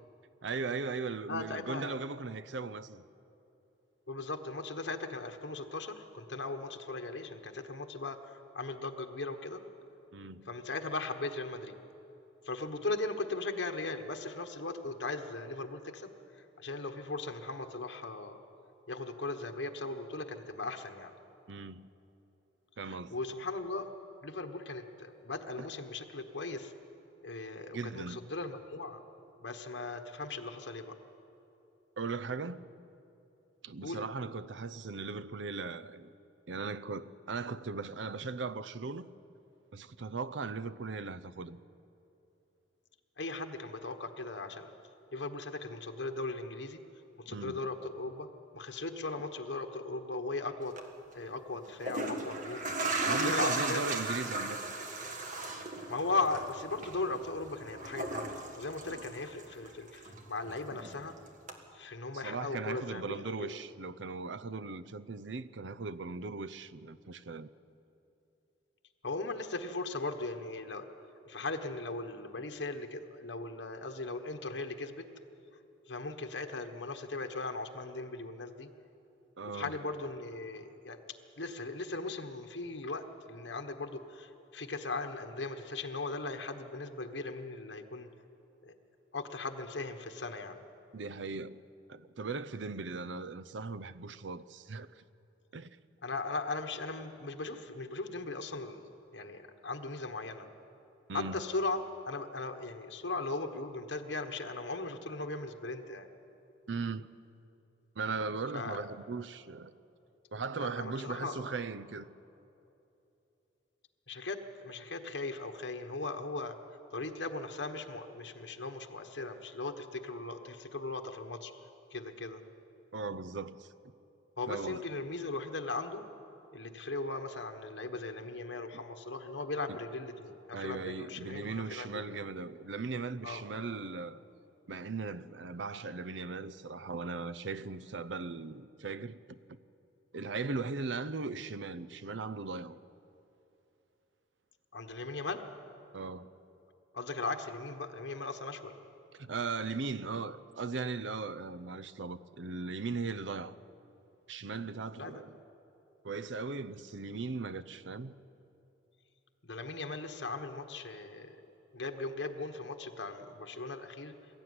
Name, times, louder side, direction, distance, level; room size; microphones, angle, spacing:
voice 1, 0.4-3.0 10.1-10.5 21.5-21.8 22.8-23.2 27.7-28.2 32.0-32.6 33.6-36.1 36.5-39.1 39.7-41.6 47.3-47.6 53.0-54.6 58.8-59.0 62.1-67.5 79.4-79.8 90.9-91.6 91.9-95.0 95.5-95.7 101.1-101.4 106.7-107.1 108.0-109.7 110.3-112.1 122.9-123.7 124.5-124.8 130.5-134.2 134.7-139.4 140.1-142.8 145.9-146.3 149.2-153.6 154.3-155.4 156.0-158.1, right 4 dB, 80° right, 0.7 m, -38 dB
voice 2, 1.3-1.9 4.1-9.6 10.4-11.8 12.4-16.1 16.6-18.4 18.9-21.1 22.9-23.9 24.2-26.7 27.2-29.0 29.4-30.9 33.8-34.1 43.2-44.7 45.1-46.8 47.2-48.3 48.5-50.8 51.1-53.8 55.9-61.1 61.7-63.6 69.0-70.9 71.3-75.0 75.9-78.7 79.5-81.0 81.4-88.1 88.6-88.7 89.1-90.6 96.0-100.5 101.1-106.1 108.5-108.8 110.6-111.6 114.1-116.6 116.9-121.5 121.9-122.4 124.4-126.0 126.5-132.2 133.2-133.4 144.7-145.4 146.9-148.7 155.0-155.2 159.4-161.4 161.7-164.1, left 3 dB, 70° left, 1.4 m, -38 dB
sound 1, 50.6-50.8 51.6-59.7 60.0-61.0 61.5-61.6, right 2 dB, 45° right, 1.9 m, -36 dB
22.0 x 14.0 x 9.6 m
head